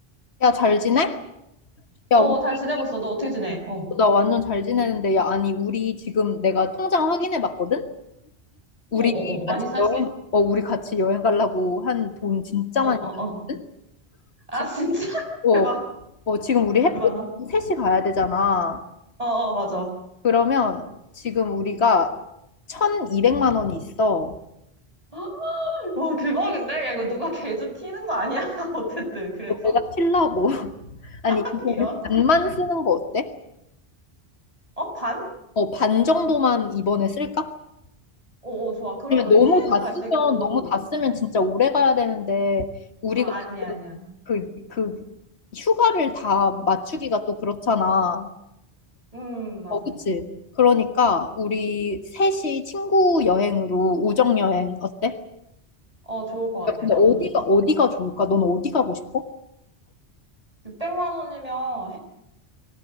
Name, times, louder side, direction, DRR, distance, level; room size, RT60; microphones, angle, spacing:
voice 1, 0.4-1.2 2.1-2.4 3.9-7.8 8.9-13.0 13.5-13.6 15.4-15.7 16.3-17.0 17.4-18.8 20.2-20.9 21.2-22.1 22.7-24.3 29.6-30.7 31.1-33.3 35.6-37.5 39.1-39.9 40.1-42.7 43.0-43.3 43.7-43.8 44.3-45.0 45.5-48.3 49.7-50.3 50.6-55.2 56.7-59.3, left 4 dB, 85° left, 8 dB, 1.8 m, -21 dB
voice 2, 2.1-3.9 9.0-10.0 12.8-13.4 14.5-15.8 16.9-17.3 19.2-19.9 25.1-29.7 31.3-32.0 34.8-35.2 38.4-40.7 43.2-44.1 49.1-49.7 56.0-57.2 60.6-62.0, right 1 dB, 35° right, 1 dB, 6.5 m, -29 dB
23.5 x 17.0 x 9.3 m, 0.82 s
omnidirectional pair, 1.1 m